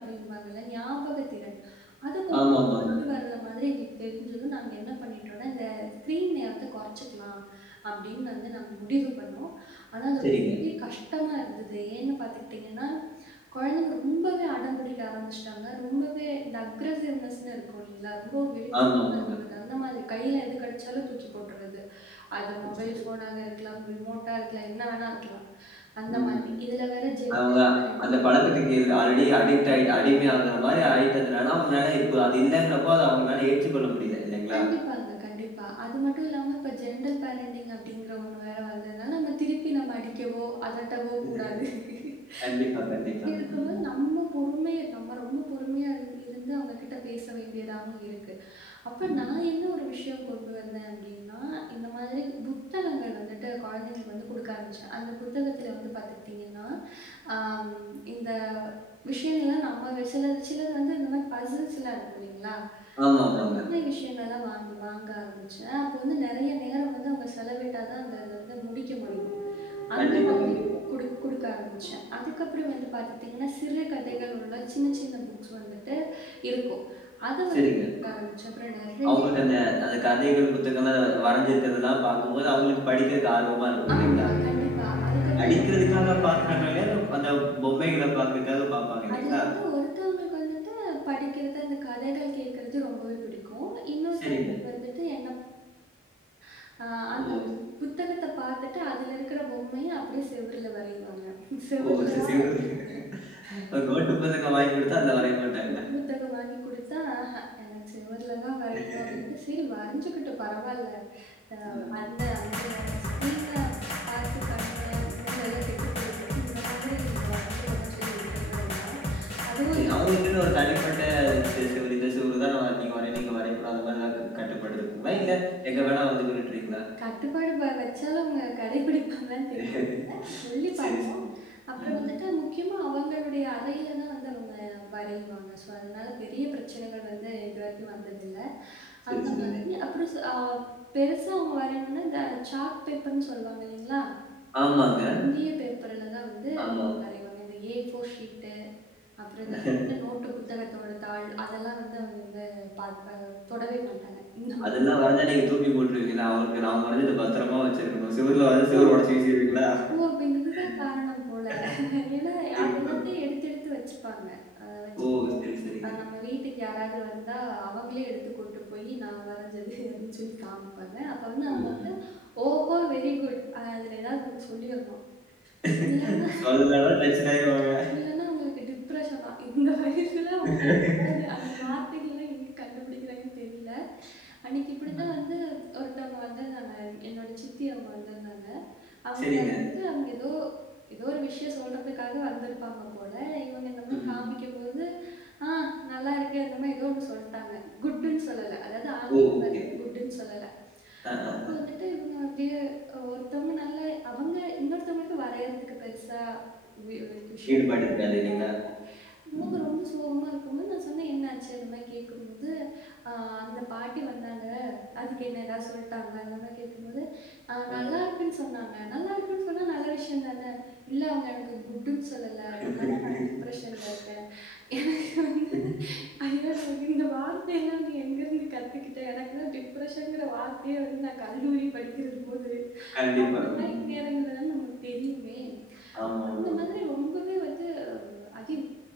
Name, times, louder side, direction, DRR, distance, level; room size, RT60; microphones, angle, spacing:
voice 1, 0.0-10.3 10.6-18.7 19.1-27.4 27.8-28.1 34.5-42.5 43.2-46.8 47.0-58.7 59.0-63.0 63.7-70.5 70.9-77.7 78.0-79.3 83.9-85.6 89.1-94.4 94.6-95.3 96.4-97.4 97.8-103.0 103.4-103.7 104.9-105.3 105.6-113.7 114.1-119.9 125.1-125.3 127.0-129.7 130.1-140.6 140.9-144.1 145.2-146.7 147.0-148.7 149.2-149.6 149.9-154.7 158.7-159.1 159.9-164.9 165.3-165.4 165.8-175.0 175.8-176.5 177.9-180.7 181.0-190.5 190.9-200.5 200.8-206.4 206.8-207.6 208.3-208.4 208.8-220.6 220.9-236.0 236.4-238.6, right 1 dB, 55° right, -2 dB, 0.7 m, -33 dB
voice 2, 2.3-3.0 10.2-10.6 18.7-19.4 26.1-26.5 27.3-34.6 42.4-43.8 49.0-49.3 63.0-63.7 69.9-70.6 77.5-77.9 79.0-84.3 85.4-89.5 94.2-94.6 97.2-97.5 101.8-102.6 102.9-105.8 108.9-109.2 111.6-112.0 119.7-126.9 129.5-129.8 130.2-130.4 130.8-131.0 131.8-132.1 139.1-139.6 144.5-145.2 146.6-146.9 149.4-149.9 154.6-159.8 160.5-160.7 161.5-161.7 162.6-163.0 165.0-166.0 171.5-171.7 175.6-177.9 180.4-181.1 181.5-181.7 184.9-185.0 189.2-189.6 193.9-194.2 199.1-199.6 201.0-201.5 207.5-208.6 209.3-209.6 217.7-217.8 222.5-223.3 223.8-224.0 232.9-233.8 235.9-236.6, equal, 5° right, -8 dB, 1.9 m, -25 dB
sound 1, 67.8-68.5 69.1-73.6 74.1-77.4 78.0-80.6 82.0-84.2, right 2 dB, 75° left, 0.8 m, -38 dB
sound 2, 83.9-87.6, left 3 dB, 60° left, 0.4 m, -28 dB
sound 3, 112.2-121.8 123.1-123.2, left 1 dB, 35° left, 0.9 m, -33 dB
8.4 x 5.5 x 2.6 m, 1.2 s
head